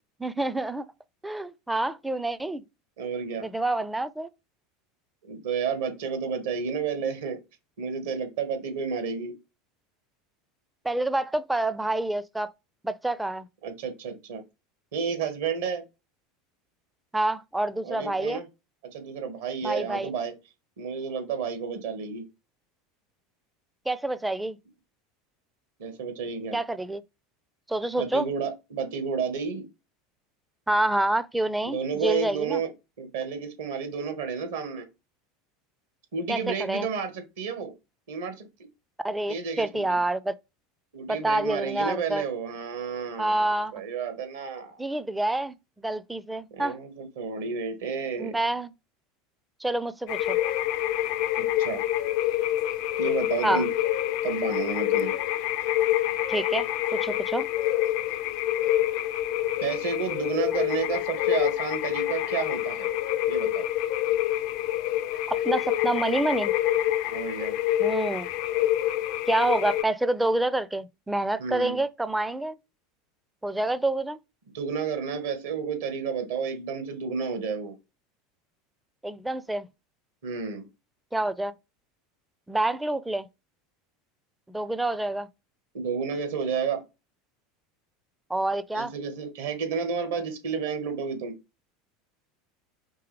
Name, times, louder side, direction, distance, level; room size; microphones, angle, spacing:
voice 1, 0.2-0.9 1.2-2.6 3.4-4.3 10.8-12.5 12.8-13.5 17.1-18.4 19.6-20.1 23.9-24.6 26.5-27.0 27.7-28.3 30.7-32.6 36.3-36.9 39.0-40.3 41.1-42.2 43.2-43.7 44.8-46.8 48.2-48.7 49.6-50.4 53.4-53.6 56.3-57.5 65.3-66.5 67.8-68.3 69.3-72.6 73.4-74.2 79.0-79.7 81.1-81.5 82.5-83.3 84.5-85.3 88.3-88.9, right 2 dB, 5° right, 0.5 m, -27 dB
voice 2, 3.0-3.5 5.2-7.4 7.8-9.3 13.6-14.4 14.9-15.8 17.8-18.4 18.9-20.3 20.8-22.2 25.8-26.6 28.0-29.7 31.6-32.7 33.0-34.9 36.1-37.7 38.1-38.5 39.3-40.0 40.9-44.8 46.5-48.4 51.4-51.8 53.0-53.7 54.2-55.1 59.6-62.9 63.3-63.7 67.1-67.6 71.4-71.8 74.5-77.7 80.2-80.6 85.7-86.8 88.7-91.3, right 6 dB, 70° right, 1.4 m, -31 dB
sound 1, 50.1-69.8, left 14 dB, 60° left, 0.4 m, -27 dB
4.6 x 3.4 x 3.2 m
hypercardioid pair, 80°, 0 cm